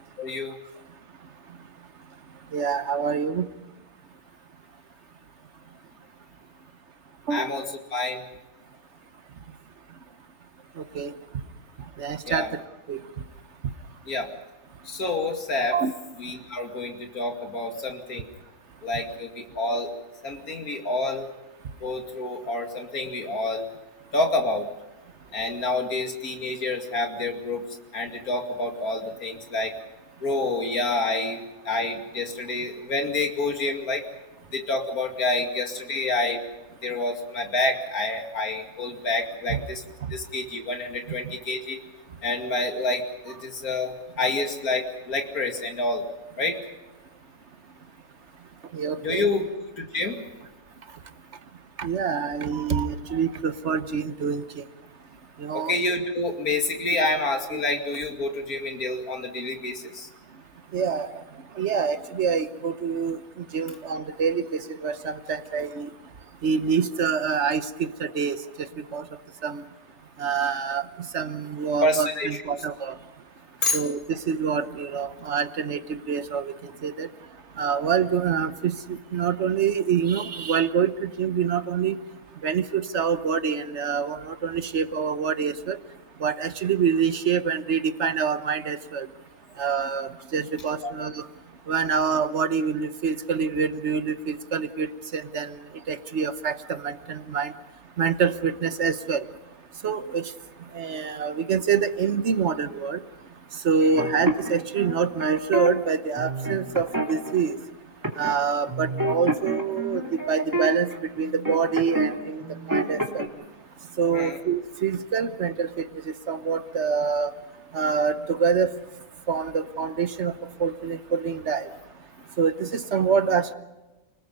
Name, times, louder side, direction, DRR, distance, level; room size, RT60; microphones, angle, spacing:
voice 1, 0.2-0.6 7.3-7.7 7.9-8.2 12.2-12.5 14.1-14.3 14.8-15.8 16.2-18.3 18.8-19.9 20.2-21.3 21.8-23.7 24.1-24.7 25.3-27.6 27.9-29.7 30.2-34.0 34.5-36.4 36.8-39.8 40.1-41.8 42.2-46.0 46.4-46.6 49.0-49.5 49.8-50.2 55.5-60.1 71.8-72.5 73.6-73.8 90.8-90.9 114.1-114.4, left 2 dB, 70° left, 3 dB, 2.9 m, -28 dB
voice 2, 2.5-3.5 7.3-7.5 10.9-11.1 12.0-12.5 12.9-13.0 15.7-15.9 39.5-39.6 48.7-49.3 51.8-54.6 55.4-55.7 60.7-61.1 61.6-63.2 63.5-65.9 66.4-68.4 68.9-69.1 69.4-69.6 70.2-70.9 71.1-72.9 73.7-76.5 76.8-77.1 77.6-82.0 82.4-85.8 86.2-89.1 89.6-91.2 91.7-94.9 95.1-95.5 95.9-97.5 98.0-99.2 99.8-100.2 100.7-103.0 103.6-107.6 108.2-112.4 112.7-113.2 114.0-117.3 117.7-118.7 119.3-120.3 120.6-121.7 122.4-123.5, right 6 dB, 50° right, 11 dB, 1.1 m, -26 dB
sound 1, 104.0-105.7 106.1-107.4 108.0-108.4 108.7-112.1 112.4-113.3, right 2 dB, 15° right, 2.1 m, -27 dB
29.5 x 20.0 x 5.4 m, 1.1 s
omnidirectional pair, 1.6 m